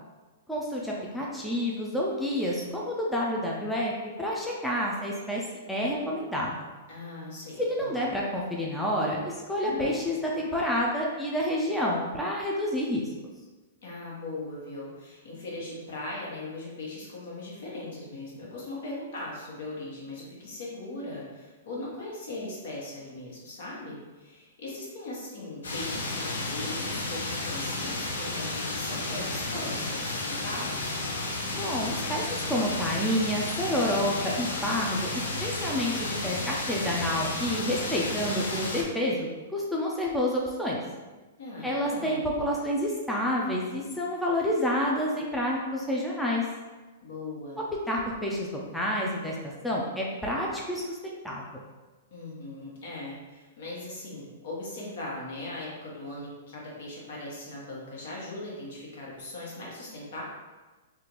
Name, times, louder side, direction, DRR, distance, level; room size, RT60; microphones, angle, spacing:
voice 1, 0.5-3.9 4.2-5.4 5.7-6.7 7.6-13.1 31.5-35.1 35.4-40.8 41.6-46.4 47.9-48.5 48.7-51.6, equal, 5° left, -4 dB, 0.4 m, -29 dB
voice 2, 6.9-8.2 9.6-10.0 13.8-31.0 41.4-42.2 47.0-47.6 52.1-60.2, left 2 dB, 65° left, -4 dB, 1.2 m, -39 dB
sound 1, 25.6-38.8, left 2 dB, 85° left, 0.6 m, -32 dB
3.6 x 2.4 x 3.0 m, 1.3 s
hypercardioid pair, 135°, 0 cm